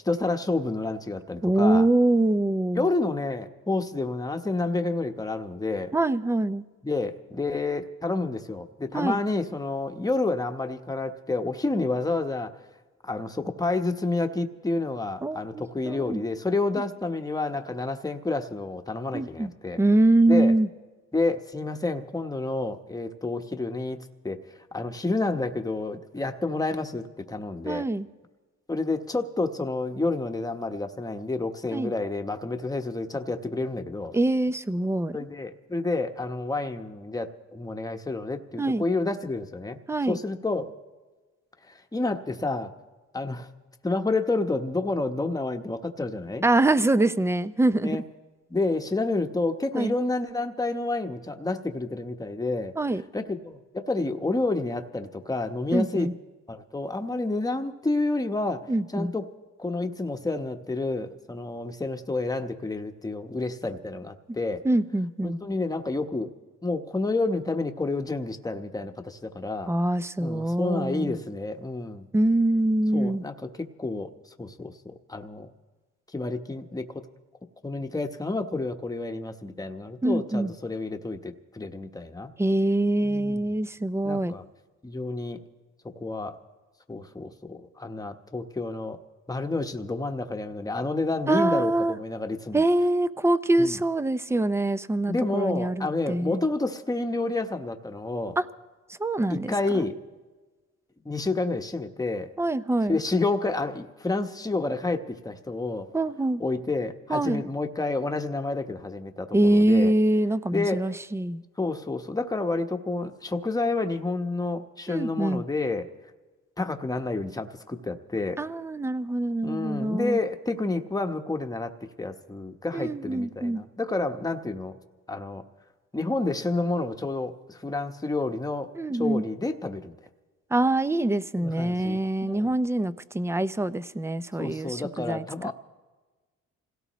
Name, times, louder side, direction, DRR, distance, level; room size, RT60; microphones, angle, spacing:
voice 1, 0.0-1.9 2.7-5.9 6.8-12.5 13.0-19.8 20.3-20.5 21.1-27.9 28.7-34.1 35.1-39.8 40.1-40.7 41.7-42.7 43.1-43.5 43.8-46.4 47.8-48.0 48.5-52.7 53.1-56.1 56.5-59.2 59.6-64.6 65.2-66.3 66.6-69.7 70.2-72.1 72.9-73.5 73.8-74.1 74.4-75.5 76.1-76.8 77.6-82.3 83.0-83.5 84.0-84.4 84.8-85.4 86.0-86.4 86.9-89.0 89.3-92.6 93.6-93.8 95.1-98.4 99.3-100.0 101.0-102.3 102.9-105.9 106.4-109.9 110.5-110.9 111.6-115.9 116.6-118.4 119.4-121.7 122.0-124.8 125.1-125.4 125.9-128.7 129.0-129.9 131.4-132.5 134.4-135.5, left 2 dB, 10° left, 5 dB, 1.1 m, -29 dB
voice 2, 1.4-2.8 5.9-6.6 8.9-9.2 15.2-16.2 19.1-19.5 19.8-20.7 27.7-28.1 31.7-31.9 34.1-35.2 38.6-38.8 39.9-40.2 46.4-48.0 49.7-49.9 52.8-53.0 55.7-56.1 58.7-59.1 64.6-65.4 69.7-71.2 72.1-73.2 80.0-80.5 82.4-84.3 91.3-92.0 92.5-96.4 98.4-98.5 99.0-99.5 102.4-103.0 105.9-106.4 107.1-107.4 109.3-111.4 114.9-115.4 118.4-120.2 122.7-123.6 128.7-129.2 130.5-135.5, right 2 dB, 10° right, 14 dB, 0.6 m, -24 dB
27.0 x 17.0 x 3.1 m, 1.3 s
cardioid pair, 90°, 30 cm